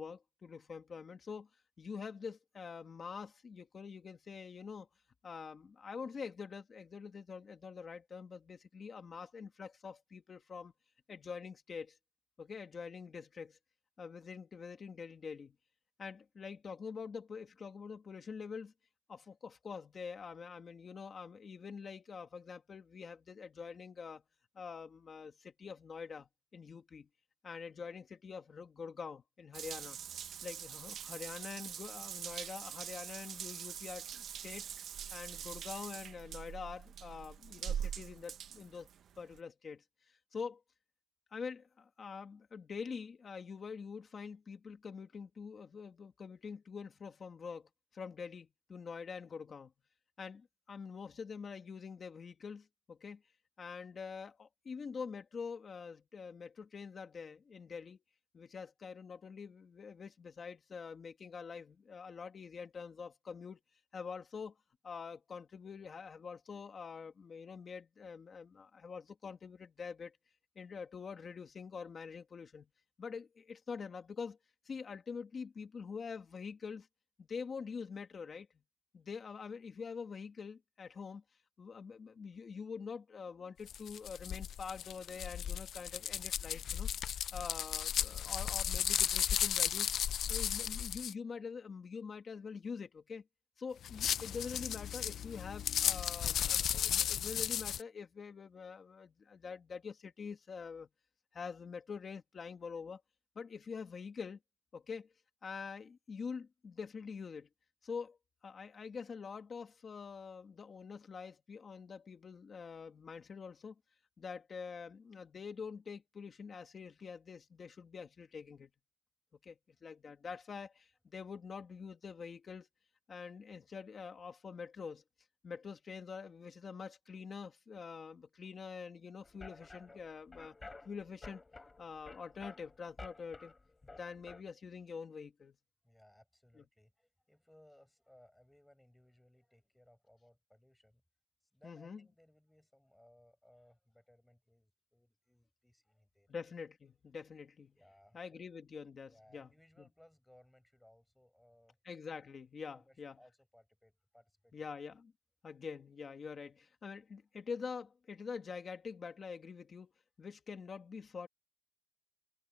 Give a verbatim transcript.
work, to look for employment. So you have this uh, mass, you can you can say, you know um, I would say exodus. Exodus is not, is not the right term, but basically a mass influx of people from adjoining states, okay, adjoining districts, uh, visiting visiting Delhi daily. And like talking about the po- if you talk about the pollution levels, of, of course they, I mean, I mean you know um, even like uh, for example, we have this adjoining uh, um, uh, city of Noida in U P, and adjoining city of Ru- Gurgaon in Haryana. Like uh, Haryana and Gu- uh, Noida, Haryana and U- UP are states, and Gurgaon and uh, Noida are uh, you know cities in that in those particular states. So I mean, um, daily uh, you would you would find people commuting to uh, uh, commuting to and fro from work from Delhi to Noida and Gurgaon, and I mean most of them are using their vehicles. Okay, and uh, even though metro uh, t- uh, metro trains are there in Delhi, which has kind of not only w- which besides uh, making our life uh, a lot easier in terms of commute, have also uh, contributed have also uh, you know made um, um, have also contributed their bit in, uh, toward reducing or managing pollution. But it, it's not enough, because see, ultimately people who have vehicles, they won't use metro, right? They uh, I mean, if you have a vehicle at home, w- uh, b- b- you, you would not uh, want it to uh, remain parked over there and you know kind of end its life, you know uh, or, or maybe depreciate in value. I mean, you you might as, um, you might as well use it, okay? So y- it doesn't really matter if you have uh, um, it doesn't really matter if uh, uh, uh, that that your cities uh, has metro trains flying all over, but if you have vehicle, okay, uh, you'll definitely use it. So uh, I, I guess a lot of uh, the onus lies be on the people's uh, mindset also, that uh, they don't take pollution as seriously as they, they should be actually taking it. Okay, it's like that. That's why they would not use the vehicles, and instead uh, of for metros, metros trains are, which is a much cleaner f- uh, cleaner and you know fuel efficient uh, uh, fuel efficient uh, alternative, transport alternative, than maybe just using your own vehicles. Yeah, Yeah. absolutely. If uh, s- uh, everyone individually take care of about pollution, s- then I Mm-hmm. think there will be some uh, uh, betterment will, will will be seen in there. Definitely, definitely, Yeah, I agree with you on this. yeah. Yeah. Yeah. Individual plus government should also uh, Exactly. Yeah. government should Yeah. also participate participate in Yeah, this. yeah. Again, yeah, you're right. I mean, it is a it is a gigantic battle. I agree with you, which cannot be fought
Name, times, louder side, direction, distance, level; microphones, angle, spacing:
voice 1, 0.0-1.5 1.8-4.9 5.2-10.7 11.1-12.0 12.4-13.6 14.0-15.6 16.0-18.7 19.1-24.2 24.6-27.1 27.4-30.0 30.4-34.7 35.1-38.9 39.2-40.6 41.3-49.7 50.2-53.2 53.6-58.0 58.3-63.6 63.9-64.6 64.8-70.2 70.6-72.7 73.0-74.4 74.7-76.9 77.2-78.5 78.9-81.2 81.6-86.9 87.3-89.9 90.3-93.2 93.6-100.9 101.3-103.0 103.4-104.4 104.7-105.1 105.4-107.5 107.8-108.2 108.4-113.8 114.2-118.7 119.4-122.7 123.1-125.0 125.4-130.6 130.9-131.4 131.8-133.5 133.9-135.6 136.6-136.7 141.6-142.0 146.3-147.8 148.1-149.5 151.9-153.2 154.5-155.1 155.4-159.9 160.2-161.3, left 5 dB, 45° left, 1.9 m, -46 dB
Water tap faucet / Bathtub (filling or washing) / Drip, 29.5-39.4, right 8 dB, 80° right, 0.9 m, -43 dB
sound 1, 83.7-91.1 93.8-97.8, left 9 dB, 90° left, 0.5 m, -35 dB
sound 2, 129.2-134.4, left 3 dB, 20° left, 4.3 m, -53 dB
voice 2, 135.8-141.0 141.5-146.3 147.7-148.4 149.0-151.8 152.7-154.7, left 1 dB, 5° left, 5.9 m, -65 dB
wide cardioid pair, 145°, 0 cm